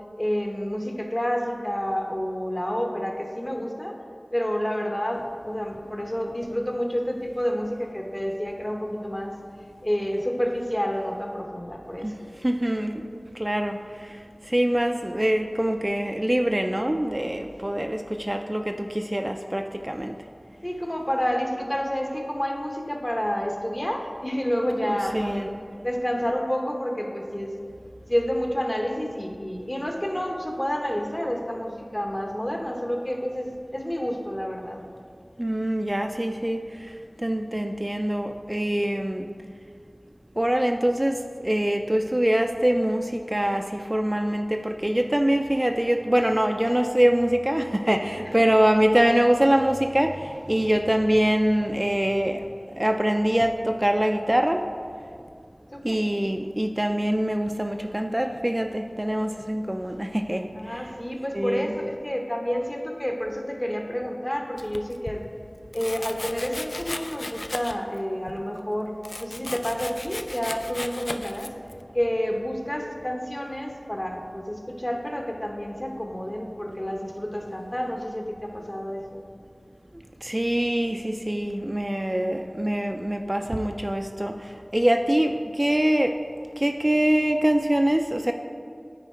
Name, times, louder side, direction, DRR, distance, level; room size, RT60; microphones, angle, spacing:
voice 1, 0.2-4.0 4.3-9.3 9.8-12.1 20.6-25.5 25.8-27.5 28.1-34.8 48.2-48.5 55.7-56.0 60.6-65.2 65.7-68.9 69.2-71.6 71.9-79.2, equal, 25° left, 2 dB, 1.0 m, -29 dB
voice 2, 12.0-13.8 14.5-20.2 24.9-25.5 35.4-36.6 37.2-39.3 40.4-52.4 52.8-54.6 55.8-60.9 61.3-61.7 80.2-86.2 86.6-88.3, right 1 dB, 25° right, 5 dB, 0.3 m, -24 dB
Domestic sounds home sounds, 64.6-65.2 65.7-68.0 68.3-71.8, left 1 dB, 55° left, 0.4 m, -36 dB
9.6 x 4.6 x 4.4 m, 2.3 s
wide cardioid pair, 50°, 0 cm